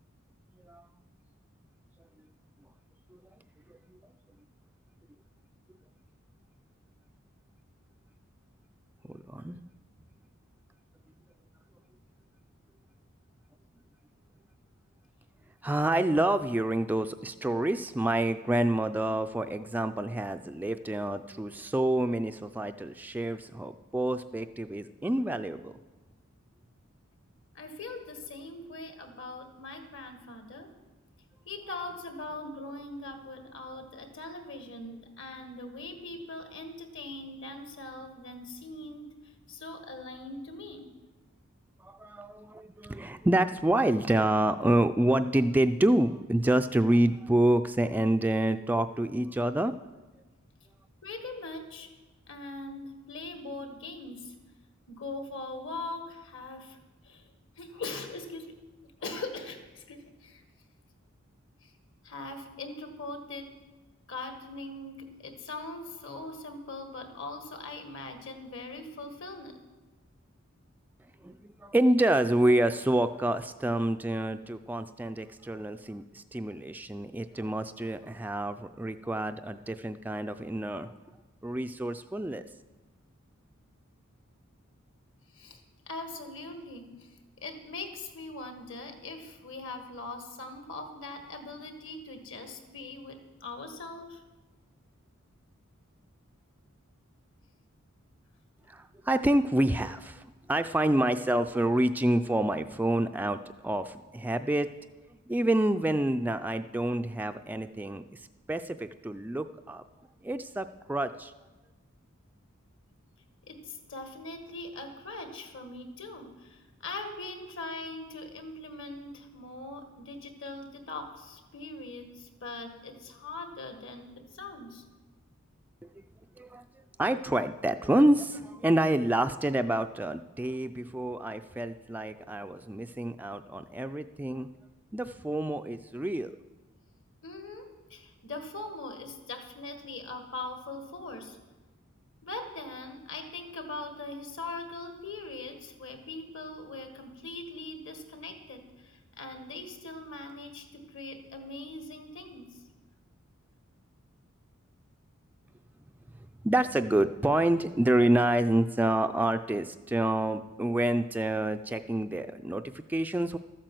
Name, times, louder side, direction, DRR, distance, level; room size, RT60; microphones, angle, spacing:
voice 1, 9.1-9.6 15.6-25.7 41.8-49.7 71.2-80.9 81.4-82.4 98.7-100.2 100.5-104.7 105.3-109.8 110.2-111.3 126.0-126.1 126.4-126.7 127.0-134.5 134.9-136.4 156.4-163.4, right 1 dB, 10° right, 8 dB, 0.3 m, -28 dB
voice 2, 27.5-30.7 31.5-40.9 51.0-51.9 52.3-54.4 54.9-56.8 57.0-58.5 59.0-60.4 61.6-61.7 62.0-63.5 64.1-69.6 85.3-94.2 113.5-124.8 137.2-137.7 137.9-141.4 142.2-152.6, left 2 dB, 65° left, 6 dB, 1.8 m, -41 dB
13.0 x 8.9 x 7.7 m, 1.2 s
head